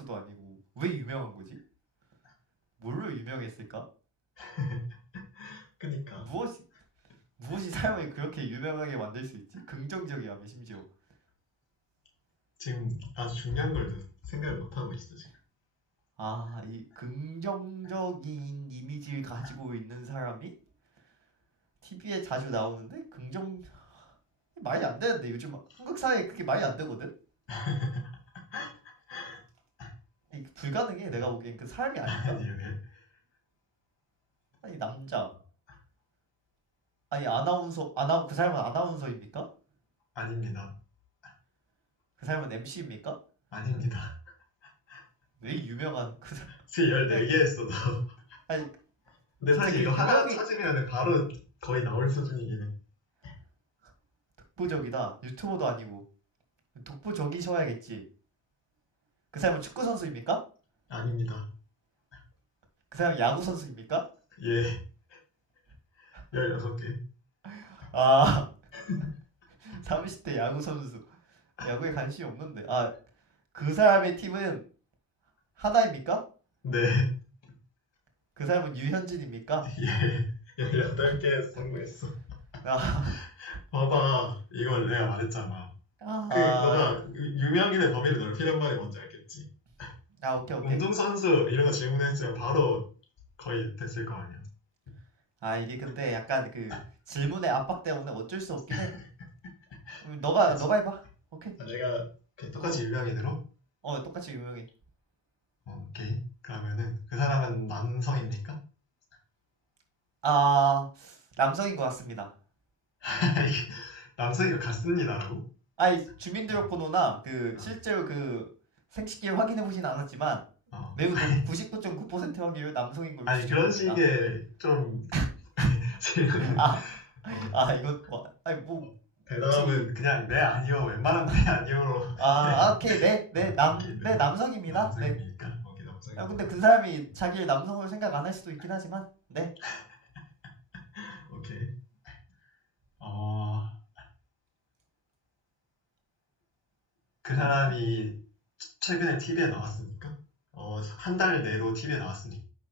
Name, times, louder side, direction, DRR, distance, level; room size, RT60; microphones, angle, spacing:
voice 1, 0.0-1.6 2.8-3.8 6.3-6.6 7.4-9.3 9.7-10.8 16.2-20.5 21.9-23.6 23.9-24.0 24.6-27.1 30.3-32.4 34.6-35.3 37.1-39.4 42.2-43.1 45.4-46.5 47.1-47.2 48.5-48.7 49.8-50.4 54.6-56.0 56.9-58.0 59.3-60.4 62.9-64.0 67.4-68.4 69.6-71.0 71.6-72.9 73.5-74.6 75.6-76.2 78.4-79.6 82.6-83.1 86.0-86.9 90.2-90.8 95.4-96.7 97.1-98.9 100.0-101.0 101.4-101.5 102.6-102.8 103.8-104.6 110.2-112.3 115.8-118.5 118.9-120.4 121.0-123.3 123.9-124.0 125.1-125.3 125.6-125.7 126.4-126.8 127.2-128.2 128.5-128.9 129.5-129.8 131.3-131.4 132.2-135.1 136.2-139.0 139.3-139.5 147.4-147.5, right 3 dB, 75° right, 5 dB, 1.9 m, -30 dB
voice 2, 4.4-4.8 5.3-6.3 7.5-7.6 12.6-15.2 19.4-19.5 27.5-28.1 28.5-28.7 29.1-29.4 29.8-29.9 32.1-32.7 35.7-35.8 40.2-40.7 41.2-41.3 43.5-44.1 44.9-45.0 46.5-48.0 48.6-48.7 49.4-51.2 51.6-52.7 53.2-53.3 60.9-61.5 62.1-62.2 64.4-64.8 65.1-65.2 66.0-67.0 68.7-69.1 71.6-71.7 76.6-77.1 79.7-82.1 83.0-85.7 86.3-89.4 89.8-89.9 90.6-92.8 93.4-94.4 96.7-96.8 98.7-99.1 99.9-100.1 101.6-102.0 102.4-103.4 105.7-108.6 113.0-115.4 116.5-116.6 117.6-117.7 120.7-121.4 123.3-125.1 125.6-126.9 127.3-127.5 129.3-132.6 132.9-133.1 133.7-134.2 134.7-136.4 139.6-139.8 140.9-141.7 142.0-142.2 143.0-143.7 144.0-144.1 147.2-148.1 148.8-150.1 150.5-152.4, left 3 dB, 85° left, 1 dB, 2.2 m, -29 dB
8.4 x 5.8 x 3.2 m, 0.35 s
cardioid pair, 50°, 43 cm